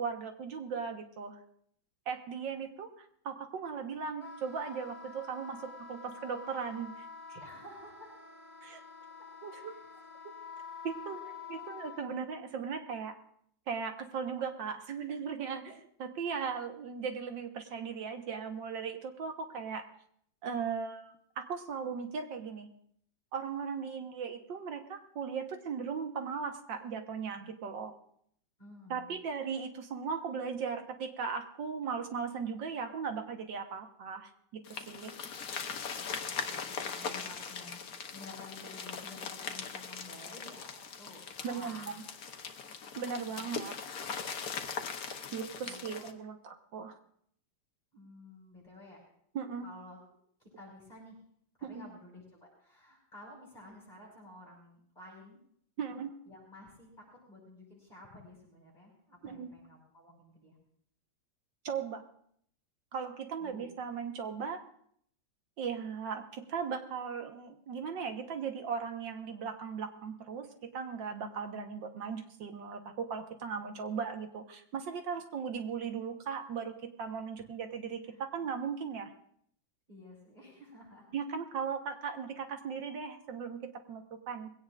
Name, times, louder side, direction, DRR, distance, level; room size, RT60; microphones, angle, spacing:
voice 1, 0.0-1.4 2.1-2.9 3.3-7.0 7.3-7.4 8.6-8.8 9.4-9.7 10.8-11.2 11.5-13.2 13.7-19.9 20.4-22.7 23.3-27.9 28.9-35.1 41.4-41.9 43.0-43.8 45.3-46.9 49.3-49.7 51.6-51.8 55.8-56.1 59.2-59.5 61.7-62.0 62.9-64.6 65.6-79.1 81.1-84.5, right 6 dB, 80° right, 5 dB, 1.9 m, -38 dB
Wind instrument woodwind instrument, 4.2-12.0, left 5 dB, 35° right, 4.3 m, -48 dB
voice 2, 7.4-8.1 9.2-10.1 11.2-11.8 28.6-29.1 35.9-42.2 45.6-46.1 47.9-49.0 49.6-50.0 50.4-51.2 51.6-55.4 56.0-60.6 63.4-63.7 77.4-77.5 78.1-78.2 79.9-81.1, left 1 dB, 25° left, -3 dB, 6.0 m, -53 dB
sound 1, 34.6-46.1, left 6 dB, 55° left, 1.3 m, -40 dB
21.0 x 17.0 x 2.5 m, 0.65 s
omnidirectional pair, 2.0 m